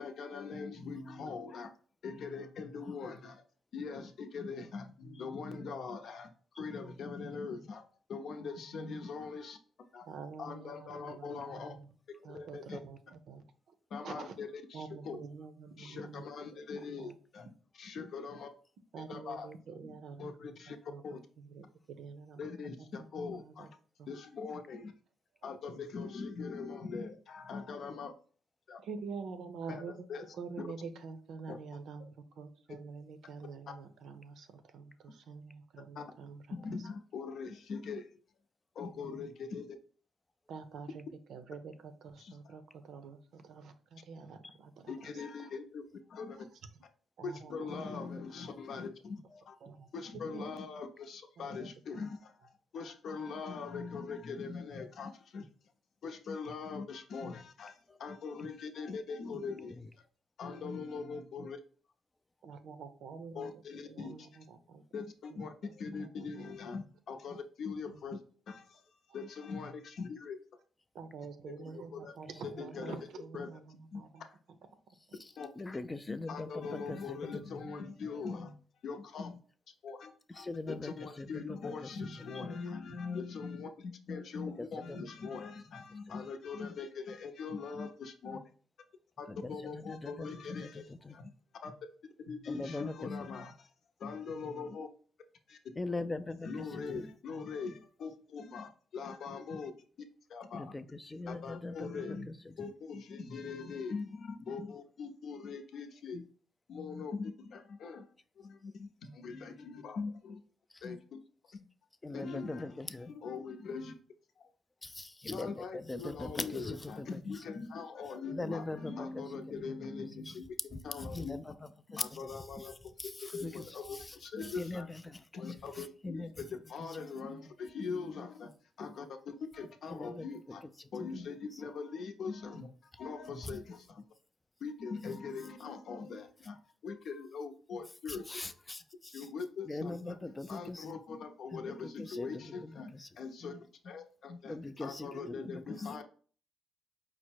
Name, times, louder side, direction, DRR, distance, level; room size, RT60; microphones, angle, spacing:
voice 1, 0.0-1.7 2.0-3.4 3.7-6.3 6.6-9.6 9.9-10.1 10.4-11.8 12.1-12.8 13.9-15.2 15.8-17.5 17.8-18.5 19.1-19.5 19.8-20.8 21.0-21.2 22.4-23.7 24.1-24.9 25.4-28.1 28.7-28.8 29.7-29.8 30.1-30.2 31.5-31.6 36.0-36.1 36.5-38.2 38.7-39.8 42.2-42.3 44.9-46.5 47.2-49.6 49.9-52.3 52.7-55.5 56.0-59.7 60.4-61.6 63.4-64.1 64.9-68.2 68.5-68.8 69.1-70.4 71.9-72.1 72.6-73.0 73.3-73.5 73.9-74.3 75.4-75.5 76.1-78.6 78.8-79.4 79.8-88.4 89.2-91.3 91.6-91.7 92.3-93.7 94.0-94.9 95.5-95.6 96.4-99.7 100.3-100.7 101.3-102.3 102.6-106.3 106.7-108.1 108.4-110.4 110.8-111.2 111.5-111.6 112.1-112.6 113.1-113.9 114.4-114.5 115.3-120.5 120.8-121.4 121.9-122.7 123.0-124.9 125.3-128.5 128.8-130.6 130.9-132.7 133.0-134.0 134.6-138.4 139.1-140.2 140.5-146.0, left 5 dB, 65° left, 6 dB, 0.7 m, -42 dB
voice 2, 10.1-11.9 12.2-13.8 14.0-14.4 14.7-17.2 18.9-22.5 22.8-23.7 24.0-24.1 28.8-30.1 30.3-36.9 40.5-45.5 46.4-46.6 47.2-48.1 49.6-49.9 50.1-50.4 51.4-52.0 62.4-65.7 66.0-66.5 70.9-74.2 74.9-75.0, right 5 dB, 70° right, 9 dB, 0.6 m, -47 dB
voice 3, 75.2-77.6 80.3-82.3 84.6-85.1 85.7-86.1 89.3-91.2 92.5-93.1 95.8-97.0 100.5-102.7 110.7-110.8 112.0-113.1 114.8-117.6 118.3-120.4 121.0-122.7 123.0-124.2 124.4-125.4 125.7-126.6 129.9-131.1 131.5-131.6 133.4-133.5 138.3-139.3 139.6-141.0 141.5-143.1 144.5-145.9, left 2 dB, 20° left, 12 dB, 0.3 m, -42 dB
4.9 x 2.0 x 4.4 m, 0.43 s
cardioid pair, 90°, 0 cm